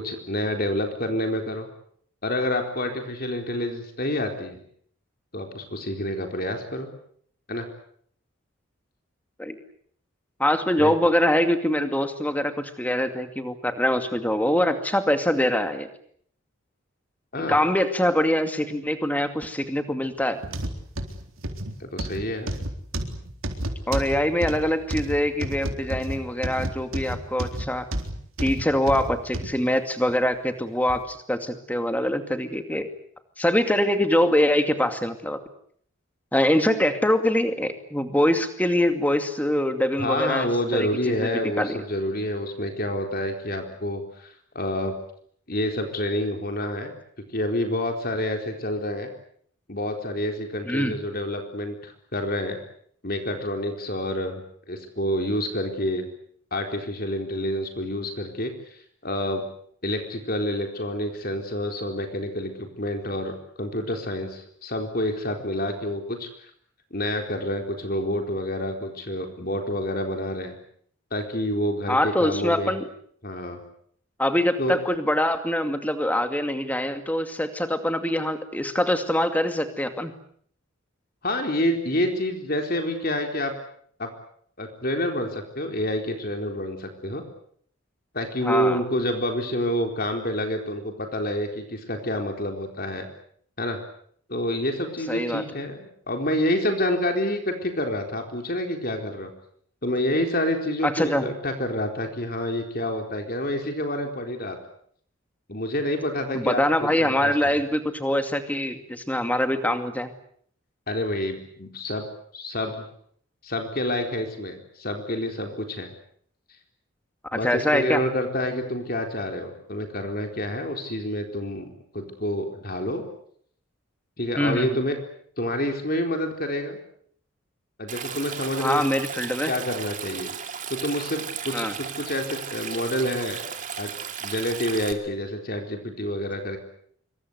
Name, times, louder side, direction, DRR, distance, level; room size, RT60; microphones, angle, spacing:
voice 1, 0.0-1.7 2.2-4.6 5.3-6.9 7.5-7.7 10.8-10.9 17.3-17.6 21.8-22.5 40.0-44.3 44.5-44.9 45.5-46.9 47.3-49.1 49.7-52.6 53.0-54.4 54.7-56.1 56.5-58.5 59.0-59.4 59.8-66.3 66.9-70.6 71.1-72.8 73.2-73.6 74.6-74.8 81.2-83.5 84.0-84.1 84.6-87.2 88.1-93.1 93.6-93.8 94.3-99.3 99.8-104.6 105.5-107.5 110.9-112.1 112.3-112.9 113.4-115.9 117.3-123.0 124.2-125.0 125.4-126.8 127.8-128.8 129.5-130.3 130.7-133.4 133.8-133.9 134.2-136.6, left 1 dB, 45° left, 4 dB, 4.1 m, -28 dB
voice 2, 10.4-15.9 17.4-20.4 23.9-27.9 28.4-32.9 33.4-35.4 36.3-41.3 41.6-41.8 50.6-50.9 71.9-72.8 74.2-80.1 88.4-88.8 95.1-95.4 100.8-101.2 106.3-110.1 117.4-118.0 124.4-124.8 128.6-129.5 131.5-131.7, left 1 dB, 5° left, 7 dB, 2.4 m, -24 dB
sound 1, 20.4-29.5 30.1-30.2 30.9-31.0, right 1 dB, 75° right, 3.9 m, -31 dB
Stream, 127.9-134.9, right 7 dB, 35° right, 2.7 m, -35 dB
26.5 x 24.5 x 8.1 m, 0.63 s
head